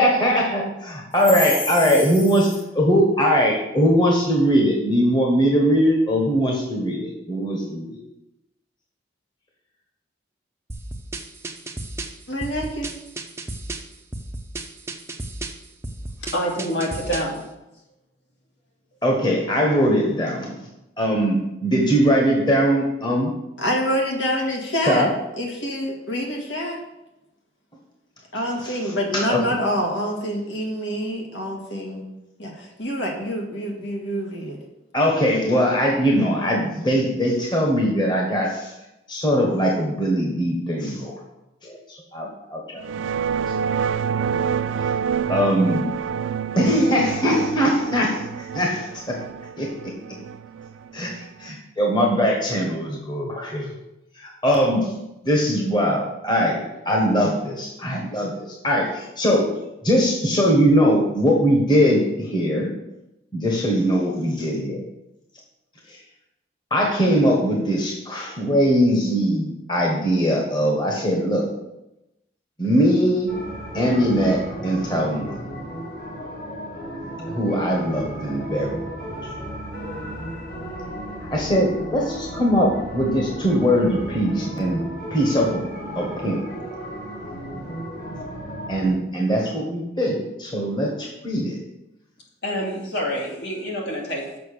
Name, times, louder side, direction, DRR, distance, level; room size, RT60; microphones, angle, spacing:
voice 1, 0.0-8.0 19.0-20.5 21.0-23.3 24.9-25.1 28.6-29.4 34.9-38.7 39.1-41.2 41.6-42.8 43.5-43.6 44.8-45.0 45.3-45.9 46.5-49.2 49.6-49.9 50.9-53.7 54.2-54.9 55.2-59.5 59.8-62.7 63.3-64.9 65.9-66.0 66.7-71.5 72.6-73.3 73.7-75.4 77.3-78.8 79.2-79.3 81.3-84.8 85.1-85.6 85.9-86.4 88.7-91.6, equal, 25° left, -1 dB, 1.3 m, -21 dB
sound 1, 10.7-17.4, right 2 dB, 15° right, 0.6 m, -34 dB
voice 2, 12.3-12.9 23.6-25.1 25.4-26.8 28.3-32.1 32.4-34.6, equal, 85° left, -1 dB, 2.1 m, -26 dB
voice 3, 16.2-17.4 92.4-94.3, equal, 65° left, -2 dB, 2.4 m, -27 dB
sound 2, 42.8-51.5, right 7 dB, 85° right, 0.3 m, -28 dB
sound 3, 73.3-88.9, equal, 50° left, 2.6 m, -34 dB
6.8 x 6.0 x 6.7 m, 0.93 s
head